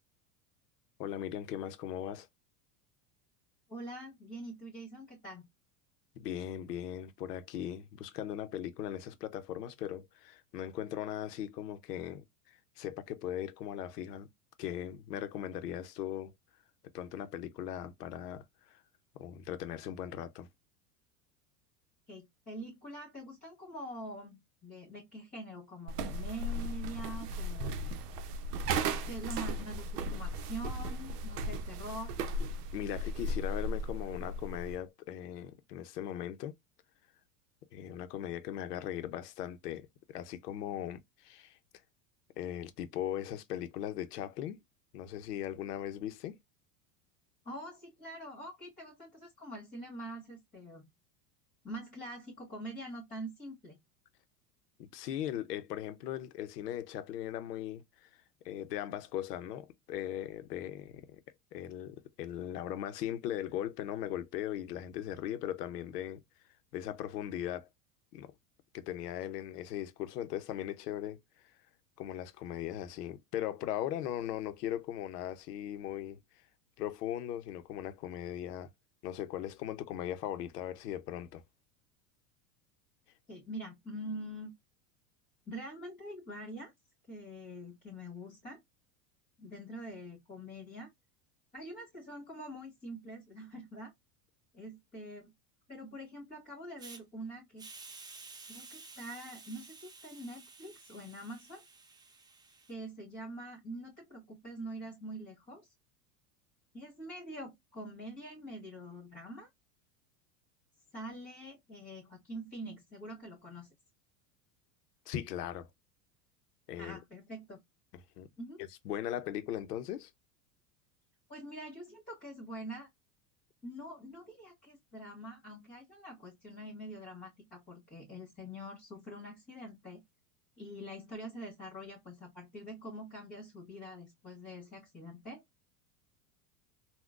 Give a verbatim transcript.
Hola Miriam, ¿qué más? ¿Cómo vas? Hola, bien, ¿y tú, Jason? ¿Qué tal? Bien, bien, por aquí buscando una película en esas plataformas, pero no encuentro nada así como que sepa que puede ir como a la fija. ¿Qué me recomendarías tú de pronto una película para o, entretenerse un buen rato? ¿Qué película te gustan como de, de qué género? ¿Como comedia? ¿Como qué es lo más, más de tu como acción? No sé, terror. Mira que quisiera verme como una comedia eh, en este momento, eh, una comedia que me haga reír bastante, así como eh, el tipo esas películas de Chaplin. No sé si alguna vez viste. Oh, sí, claro. Ok, te gusta entonces como el cine más, este, más clásico, comedia no tan simple. Sí, el, eh, por ejemplo, el, el cine de Chaplin era muy eh, de ambas cosas, ¿no? Eh, de el, el- la broma simple del golpe, ¿no? Me golpeo y la gente se ríe, pero también de, de esa profundidad, ¿no? Que tenía él en ese discurso. Entonces también es chévere como las comedias así. Pero por ahora no, no, no quiero como nada así muy profundo, sino como una comedia, no sé, ¿cuál es como tu comedia favorita? A ver si de pronto. Ok, mira, mm, realmente hay varias que, que me gustan dentro de comedia. Hay unas que son como muy simples, la verdad. Este, pero por ejemplo, acabo de ver una que creo que está, no sé si está en Netflix o en Amazon, que se llama No te preocupes, no irás muy lejos. Y es medio comedia y medio drama. Sale eh, Joaquín Phoenix, seguro que lo conoces. Sí, claro. Ah, Eh, perfecto. Ujú. Ujú. ¿Es buena la película entonces? Pues mira, yo siento que es buena. No, no diría que es drama, aunque hay una cuestión ahí medio dramática porque el señor sufre un accidente y la historia se desarrolla pues a partir de cómo cambia su vida después de ese accidente.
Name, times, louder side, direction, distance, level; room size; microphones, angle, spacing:
voice 1, 1.0-2.3 6.2-14.3 14.6-16.3 16.9-18.8 19.1-20.5 32.7-36.5 37.7-41.6 42.4-44.6 44.9-46.4 54.8-58.1 58.4-61.2 61.5-66.2 66.7-67.7 68.1-68.3 68.7-71.5 72.0-76.2 76.8-78.7 79.0-81.4 115.1-115.7 116.7-117.0 118.2-118.3 118.6-120.1, left 11 dB, 85° left, 0.7 m, -39 dB
voice 2, 3.7-5.5 22.1-28.0 29.1-32.1 47.4-50.9 51.6-53.8 83.3-84.5 85.5-86.7 87.1-88.6 89.4-90.9 91.5-93.9 94.5-95.3 95.7-97.7 98.5-101.6 102.7-105.7 106.7-109.5 110.9-113.7 116.8-117.6 118.4-118.6 121.3-122.9 123.6-130.0 130.6-135.4, right 1 dB, 15° left, 1.5 m, -45 dB
sound 1, 25.9-34.8, right 1 dB, 80° right, 0.7 m, -36 dB
Hiss, 96.8-97.0 97.6-102.7, right 3 dB, 10° right, 0.3 m, -52 dB
3.6 x 2.2 x 2.3 m
hypercardioid pair, 105°, 46 cm